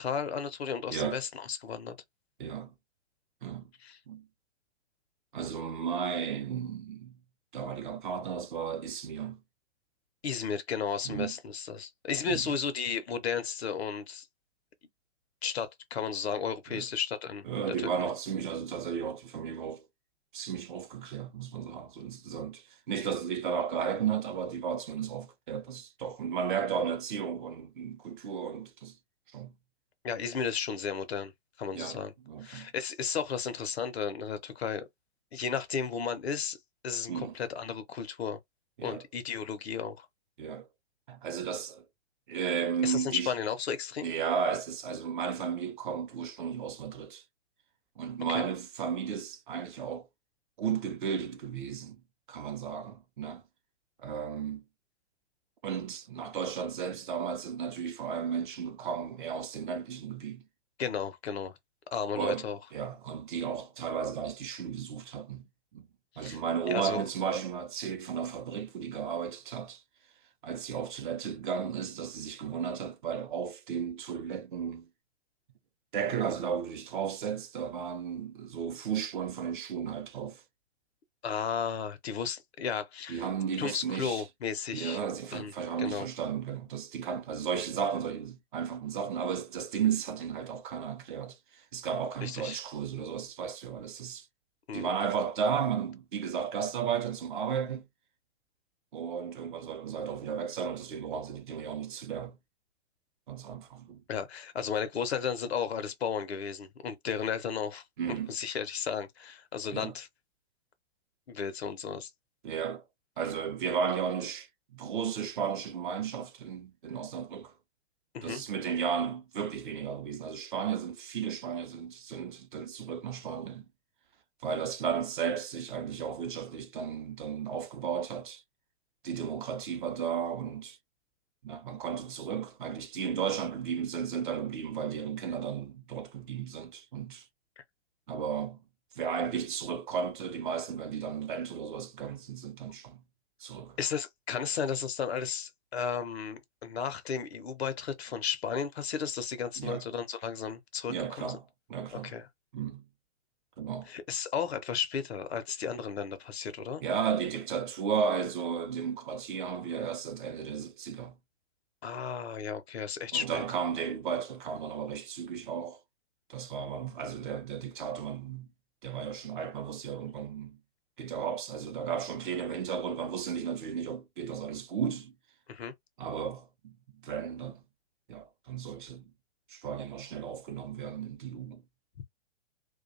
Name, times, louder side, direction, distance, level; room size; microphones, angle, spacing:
voice 1, 0.0-2.0 3.8-4.0 10.2-14.3 15.4-17.4 17.8-17.9 30.0-31.3 31.6-32.1 32.4-34.9 35.3-36.6 36.8-38.4 38.8-40.1 42.8-44.1 48.3-48.5 60.8-61.5 61.9-62.6 66.2-66.4 66.7-67.0 81.2-83.3 83.6-85.0 85.3-85.5 85.8-86.1 92.2-92.6 94.7-94.9 104.1-107.8 108.3-110.1 111.3-112.1 118.1-118.4 137.6-137.7 143.8-151.4 151.9-152.3 153.9-156.8 161.8-163.4 175.5-175.7, left 7 dB, 60° left, 0.6 m, -34 dB
voice 2, 2.4-2.7 3.4-3.7 4.1-4.2 5.3-7.2 7.5-9.4 11.1-11.3 12.3-12.4 16.7-16.9 17.5-19.9 20.3-29.0 29.3-29.5 31.7-32.7 37.1-37.4 38.8-39.0 40.4-40.7 41.1-41.9 42.3-43.3 44.0-47.2 48.0-50.1 50.6-52.0 52.3-53.4 54.0-54.6 55.6-60.4 62.1-62.4 62.7-65.4 65.7-65.9 66.2-69.8 70.4-74.9 75.9-80.4 83.1-84.2 84.7-94.3 94.7-97.9 98.9-102.4 103.3-104.0 108.0-108.3 109.7-109.9 112.4-112.8 113.2-117.5 118.2-123.7 124.4-128.4 129.0-130.8 131.4-137.2 138.1-138.6 139.0-143.0 143.4-143.8 149.6-149.8 150.9-152.1 152.5-152.8 153.6-153.9 156.8-161.2 163.1-165.8 166.3-168.5 168.8-170.6 171.0-175.1 176.0-176.7 177.0-177.6 178.1-179.1 179.5-181.6, right 7 dB, 45° right, 0.6 m, -34 dB
2.3 x 2.3 x 2.5 m
figure-of-eight pair, 115°, 35 cm